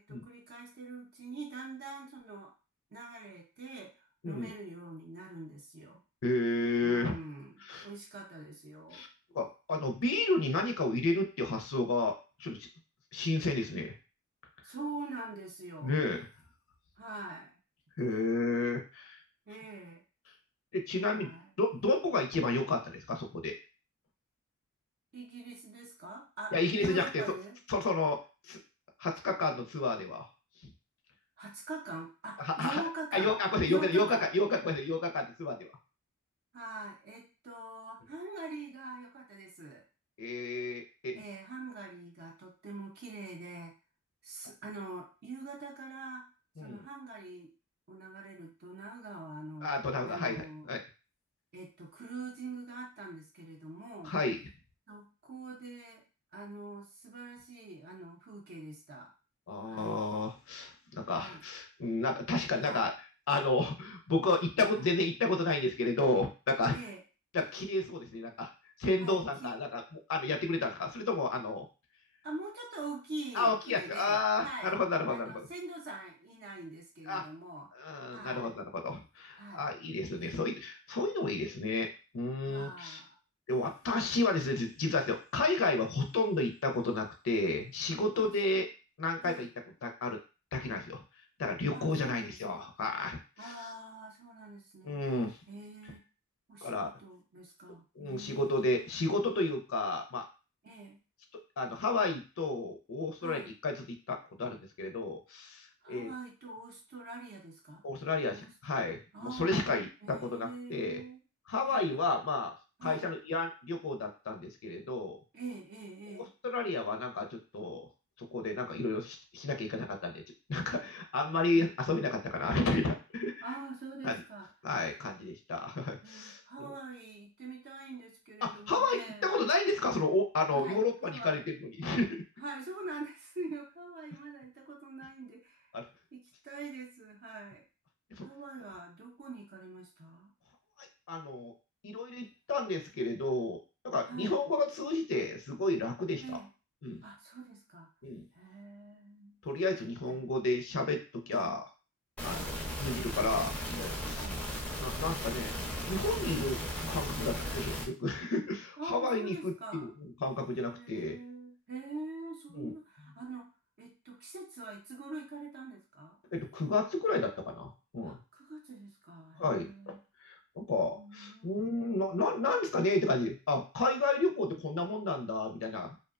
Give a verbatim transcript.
えっと、繰り返してるうちにだんだんその流れて飲めるようになるんですよ。へうえ。ん、美味しかったですよ。あ、あの、ビールに何かを入れるっていう発想が、ちょっとし新鮮ですね。そうなんですねよ。はえ。へえ。い。ええ、で、ちなみに、はど、どこが一番良かったですか、そこで。い。イギリスですか？いや、あ、イギリスヨーじゃなくて、そ、ロッパでそ、その、つはつかかんのツアーでは。はつかかん、あ、は、は、8日あ、よ、あ、ごめんなさい、8 8日、日間、8日間、8日、ごめんなさい、ようかかんのツアーでは。はい。えっと、ハンガリーが良かったです。えー、え、えーハンガリーがとっても綺麗で、す、あの、夕方からそのうん。ハンガリーを流れるドナウ川の、あ、ドナウあ川、はいはい、の、はい。えっと、クルージングがあったんですけれども、はい。そこで、あの、素晴らしい、あの、風景でした。はい。ああ、なんか、はい。うん、なんか確かになんか、あの、僕は行ったこと、全然行ったことないんですけれど、なんか、えなんか綺麗そうですね。なんか、船はい。頭さんが、き、なんか、もうあの、やってくれたんですか、それとも、あの、あ、もうちょっと大あ、きい大きいやつか。船で、ああ、はい。なるほど、なるほど、なるほあの、ど。船頭さんいないんですけれどあ、も、うん、なるほど、なはい。るほど。あ、はい。いいですね。そういう、そういうのもいいですね。うーん。はで私はですね、じ実はですよ、海外はほとんど行ったことなくて、仕事で何い。回か行ったことあるだけなんですよ。だから旅あ、行じゃそうないんですよ。なんですね。はい。ああ、そうなんですね。うん。ええ、お仕だから、事ですか？うん、仕え事で、仕事というか、まあ、え、ええ、ひとあの、ハワイとオーストラリアにはい。いっかいずつ行ったことあるんですけれど、ハえーワイとオーストラリアですか？オーストラリアし、オースはい、もうそれしか行っああ、たことなくて、ええ、ハワイはまあ、会社の慰安旅行だったんですけれど、ええ、ええ、オースええ、トラリアはなんかちょっと、そこでなんかいろいろししなきゃいけなかったんで、ちょなんか、あんまり遊べなかったかな、みたいなああ、そうで感じ、すか。はい、感じでした。ええ、ハうん。ワイ行ってみたいんですけれあ、どもハワイ行ったこね。とないんですか、その、おあの、はい、ヨーロッパに行かれハワイ。てるのに。はい、そうなんですよ。ハワイまだ行ったことないんで、あの、行きたいです。はい。そう、ハワイはどこに行かれました？あの、いろいろ言ったんですけれど、なんか日はい。本語が通じてすごい楽でした。ええ。うん。あ、そうですか。うん。へえ。とりあえず日本語で喋っときゃ、ええ。あの、通じるから、もう、な、なんすかね、日本にいる感覚だったんですよ、結局。ハああ、ワイにそうで行くっていすか。う感覚じゃなへくて、え。へえ、そうん。んな、あの、えっと、季節はいつ頃行かれたんですか？えっと、くがつくらいだったかな。うん。あ、くがつですか。へはい。え。なんか、うーうーん、ん。なななんですかねって感じで、あ、海外旅行ってこんなもんなんだみたいな。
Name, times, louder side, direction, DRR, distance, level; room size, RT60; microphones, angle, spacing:
voice 1, 0.0-2.5 2.9-6.0 6.8-9.1 14.6-15.9 17.0-17.5 19.5-20.0 21.0-21.5 25.1-27.6 31.4-33.4 33.7-34.3 36.5-39.8 41.1-43.7 44.2-46.3 46.6-47.5 47.9-49.7 50.0-50.7 51.5-54.1 54.9-56.1 56.3-59.1 59.6-60.0 61.1-61.4 62.5-62.8 64.7-64.9 66.7-67.0 69.0-69.5 72.2-74.8 75.1-77.7 78.1-78.5 79.3-79.7 80.1-80.4 82.4-83.2 88.1-88.6 89.2-89.5 91.7-92.7 93.4-95.0 95.5-96.0 96.5-99.1 100.6-101.0 103.2-103.5 105.8-107.8 108.3-108.5 109.1-109.5 110.0-111.2 111.6-111.9 112.8-113.1 115.3-116.3 121.5-121.7 123.4-124.5 126.0-129.4 130.5-131.4 132.4-135.7 136.1-137.6 138.2-140.3 144.0-144.4 146.2-146.5 147.0-147.9 148.3-149.4 150.0-150.2 151.3-151.6 152.2-152.6 154.1-154.4 157.4-157.7 158.8-159.9 160.7-166.2 168.0-170.0 171.0-172.1, right 2 dB, 50° right, 0 dB, 0.5 m, -44 dB
voice 2, 6.2-7.1 7.7-7.9 8.9-9.1 9.3-12.6 13.1-13.9 15.8-16.2 18.0-19.2 20.7-21.3 21.6-23.5 26.5-27.2 27.7-28.2 28.5-28.6 29.0-30.2 32.4-32.8 33.1-35.7 40.2-41.2 46.6-46.8 49.6-50.8 54.0-54.4 59.5-62.9 63.3-66.8 67.3-68.5 68.8-71.7 73.3-75.5 77.1-77.2 77.8-83.0 83.5-88.7 89.0-89.5 89.8-90.2 90.5-91.0 91.4-93.5 94.8-95.4 96.6-96.9 98.0-100.2 101.6-106.1 107.8-111.0 111.5-112.5 112.8-115.2 116.4-117.9 118.3-120.2 120.5-123.4 124.0-124.2 124.6-126.7 128.4-131.4 131.8-132.2 135.7-135.9 138.2-138.3 140.8-141.5 141.8-143.6 143.8-146.2 146.8-147.0 148.0-148.2 149.4-151.6 152.2-152.4 152.8-154.3 154.8-156.6 156.9-159.9 160.2-161.2 162.5-162.7 166.3-168.2 169.4-170.0 170.2-175.9, left 3 dB, 70° left, 5 dB, 0.4 m, -32 dB
sound 1, 152.2-157.9, equal, 5° left, 0.4 m, -37 dB
2.6 x 2.0 x 2.4 m, 0.31 s
head